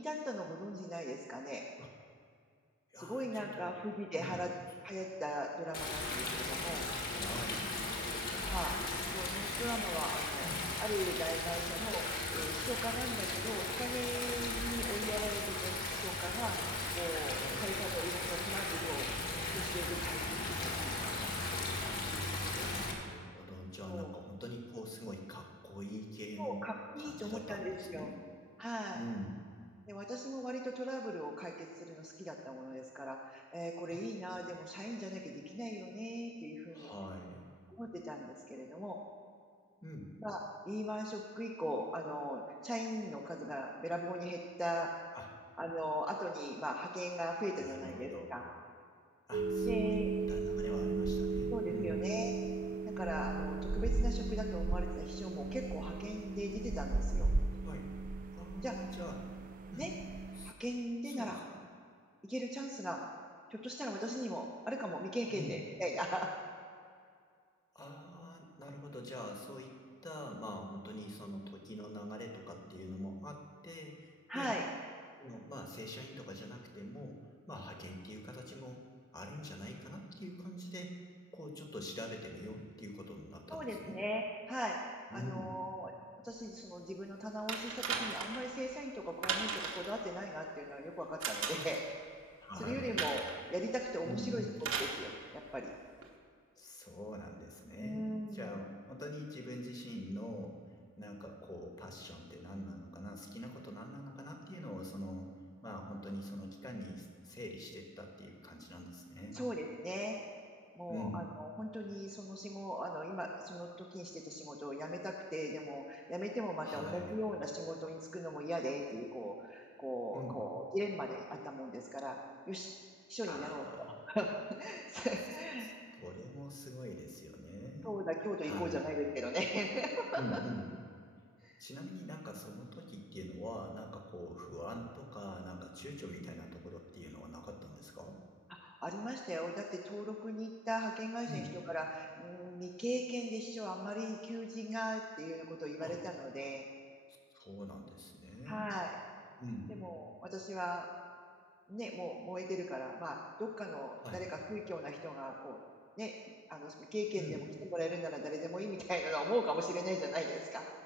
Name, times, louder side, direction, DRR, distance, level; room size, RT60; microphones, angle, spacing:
voice 1, 0.0-1.6 3.0-4.5 4.8-6.9 8.5-8.7 9.1-10.5 10.8-12.0 12.3-19.1 19.5-21.3 23.9-24.1 26.4-28.1 28.6-29.0 29.9-36.9 37.8-39.0 40.2-40.4 40.7-44.9 45.6-48.4 49.6-50.1 51.5-52.3 53.0-57.3 58.6-58.7 59.8-59.9 60.4-61.4 62.2-63.0 63.5-66.3 74.3-74.7 83.5-84.8 85.1-85.9 86.2-91.8 92.6-93.2 93.5-94.4 94.8-95.7 97.8-98.6 109.3-110.2 110.7-122.2 122.5-122.7 123.1-124.3 124.6-125.7 127.8-130.4 131.4-131.6 138.6-146.7 148.5-149.0 149.7-150.9 151.7-155.6 156.0-160.6, equal, ahead, -3 dB, 0.7 m, -40 dB
voice 2, 2.9-3.7 4.1-4.4 7.0-7.7 10.4-10.6 17.3-17.6 21.8-22.0 22.7-26.6 27.0-28.1 28.9-29.4 33.9-34.0 36.7-37.5 39.8-40.1 45.1-45.3 47.5-48.4 49.3-50.0 50.3-52.0 57.6-57.9 58.4-59.3 59.7-59.9 60.4-60.5 61.0-61.6 65.3-65.6 67.7-69.8 70.0-74.5 75.2-77.2 77.5-78.8 79.1-81.0 81.3-84.0 85.1-85.6 92.4-93.0 94.0-94.6 96.6-100.6 101.0-105.3 105.6-109.4 110.9-111.3 116.6-117.1 120.1-120.4 123.3-123.9 125.6-127.9 128.4-128.8 130.1-130.7 131.6-138.2 141.3-141.5 145.8-146.0 147.3-148.7 149.4-149.8 154.0-154.3 157.2-157.4, equal, 20° left, 2 dB, 1.3 m, -45 dB
Stream, 5.7-22.9, left 2 dB, 45° left, 1.7 m, -37 dB
sound 1, 49.3-60.5, right 3 dB, 40° right, 0.5 m, -36 dB
sound 2, 87.5-88.5 89.2-89.9 91.2-91.8 93.0-93.4 94.6-95.0 96.0-96.1, right 5 dB, 65° right, 1.4 m, -37 dB
15.5 x 5.5 x 6.1 m, 2.2 s
head